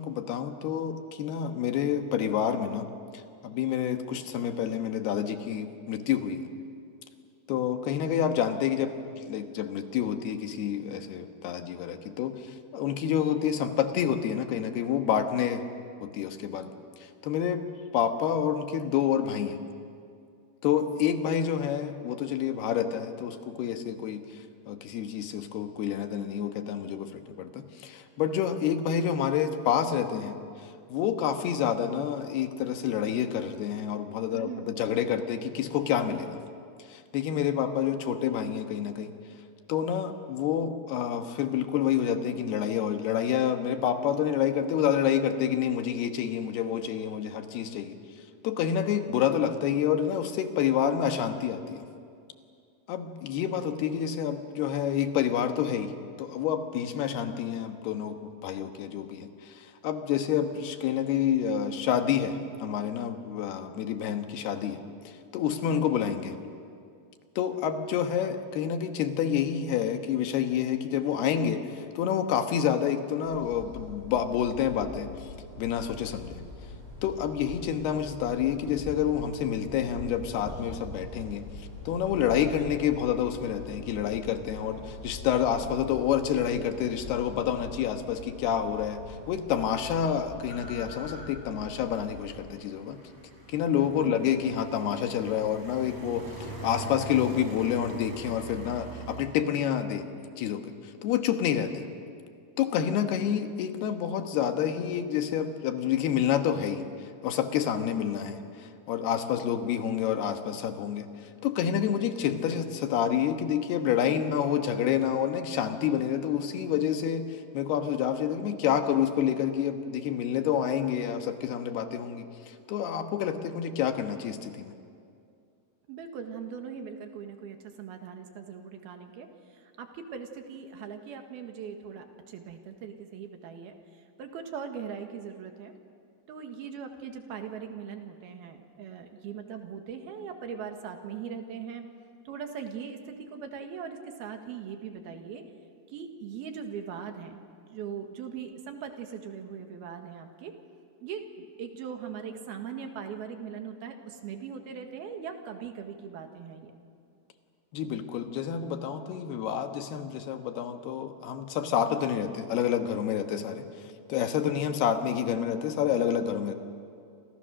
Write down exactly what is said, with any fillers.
आपको बताऊँ तो कि ना मेरे परिवार में ना अभी मेरे कुछ समय पहले मेरे दादाजी की मृत्यु हुई। तो कहीं न कहीं आप जानते हैं कि जब लाइक जब मृत्यु होती है किसी ऐसे दादाजी वगैरह की तो उनकी जो होती है संपत्ति होती है ना कहीं न कहीं वो बाँटने होती है उसके बाद। तो मेरे पापा और उनके दो और भाई हैं। तो एक भाई जो है वो तो चलिए बाहर रहता है तो उसको कोई ऐसे कोई अ, किसी भी चीज़ से उसको कोई लेना-देना नहीं है, वो कहता है मुझे कोई फ़र्क नहीं पड़ता। बट जो एक भाई जो हमारे पास रहते हैं, वो काफ़ी ज़्यादा ना एक तरह से लड़ाइयाँ करते हैं और बहुत ज़्यादा मतलब झगड़े करते हैं कि किसको क्या मिलेगा। देखिए मेरे पापा जो छोटे भाई हैं कहीं न कहीं, तो ना वो अ, फिर बिल्कुल वही हो जाते हैं कि लड़ाइयाँ हो लड़ाइयाँ मेरे पापा तो नहीं लड़ाई करते, वो ज़्यादा लड़ाई करते हैं कि नहीं मुझे ये चाहिए, मुझे वो चाहिए, मुझे हर चीज़ चाहिए। तो कहीं न कहीं बुरा तो लगता ही है और ना उससे एक परिवार में अशांति आती है। अब ये बात होती है कि जैसे अब जो है एक परिवार तो है ही, तो वो अब बीच में अशांति है अब दोनों भाइयों की या जो भी है। अब जैसे अब श कहीं न कहीं अ, शादी है हमारे ना अ, मेरी बहन की शादी है, तो उसमें उनको बुलाएँगे। तो अब जो है कहीं न कहीं चिंता यही है कि विषय ये है कि जब वो आएँगे, तो ना वो काफ़ी ज़्यादा एक तो ना अ, बा बोलते हैं बातें, बिना सोचे-समझे। तो अब यही चिंता मुझे सता रही है कि जैसे अगर वो हमसे मिलते हैं, हम जब साथ में सब बैठेंगे, तो ना वो लड़ाई करने के बहुत ज़्यादा उसमें रहते हैं कि लड़ाई करते हैं और रिश्तेदार आस-पास हो तो और अच्छे लड़ाई करते हैं, रिश्तेदारों को पता होना चाहिए आस-पास कि क्या हो रहा है। वो एक तमाशा कहीं न कहीं आप समझ सकते हैं, एक तमाशा बनाने की कोशिश करते हैं चीज़ों का, कि ना लोगों को लगे कि हाँ, तमाशा चल रहा है और ना एक वो आस-पास के लोग भी बोलें और देखें और फिर ना अपनी टिप्पणियाँ दें चीज़ों पे, तो वो चुप नहीं रहते। तो कहीं न कहीं एक ना बहुत ज़्यादा ही एक जैसे अब अब देखिए मिलना तो है ही और सबके सामने मिलना है और आस-पास लोग भी होंगे और आस-पास सब होंगे। तो कहीं न कहीं मुझे एक चिंता स सता रही है कि देखिए अब लड़ाई ना हो, झगड़े ना हो, ना एक शांति बनी रहे। तो उसी वजह से मेरे को आपसे सुझाव चाहिए था कि मैं क्या करूँ उसको लेकर कि अब देखिए मिलने तो आएँगे या सबके सामने बातें होंगी। तो आपको क्या लगता है कि मुझे क्या करना चाहिए इस स्थिति में? बिल्कुल, हम दोनों ही मिलकर कोई ना कोई अच्छा समाधान इसका ज़रूर निकालेंगे। आपकी परिस्थिति हालाँकि आपने मुझे थोड़ा अच्छे बेहतर तरीके से ही बताई है, पर कुछ और गहराई की ज़रूरत है। तो ये जो आपके जब पारिवारिक मिलन होते हैं अ, ये मतलब होते हैं या परिवार साथ में ही रहते हैं? थोड़ा-सा ये स्थिति को बताइए और इसके साथ ही ये भी बताइए कि ये जो विवाद हैं, जो जो भी संपत्ति से जुड़े हुए विवाद हैं आपके, ये एक जो हमारा एक सामान्य पारिवारिक मिलन होता है, उसमें भी होते रहते हैं या कभी-कभी की बातें हैं ये? जी, बिल्कुल। जैसे मैं आपको बताऊँ तो ये विवाद जैसे हम जैसे आपको बताऊँ तो हम सब साथ में तो नहीं रहते, अलग-अलग घरों में रहते हैं सारे। तो ऐसा तो नहीं है हम साथ में एक ही घर में रहते हैं, सारे अलग-अलग घरों में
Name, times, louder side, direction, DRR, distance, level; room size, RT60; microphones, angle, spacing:
voice 1, 0.0-2.9 3.4-6.5 7.5-9.0 9.3-15.6 16.0-16.7 17.2-17.6 17.9-19.6 20.6-24.2 24.7-30.4 30.9-36.4 36.9-39.1 39.7-48.0 48.4-51.9 52.9-55.9 56.2-66.4 67.4-75.3 75.6-76.4 77.0-93.0 93.5-100.0 100.4-100.7 101.0-101.9 102.6-106.8 107.2-111.1 111.4-124.7 157.7-163.6 164.1-166.5, left 9 dB, 80° left, 6 dB, 3.3 m, -28 dB
voice 2, 34.3-34.7 94.0-94.2 125.9-129.3 129.5-133.8 134.2-135.8 136.3-141.8 142.3-145.4 145.9-147.4 147.7-150.5 151.0-156.7, right 7 dB, 75° right, 5 dB, 3.6 m, -40 dB
sound 1, 73.2-92.4, left 3 dB, 30° left, 8.7 m, -45 dB
sound 2, 75.9-87.8, right 2 dB, 5° right, 2.2 m, -47 dB
sound 3, 88.9-99.3, right 2 dB, 45° right, 5.7 m, -43 dB
28.5 x 26.5 x 6.4 m, 2.3 s
omnidirectional pair, 4.5 m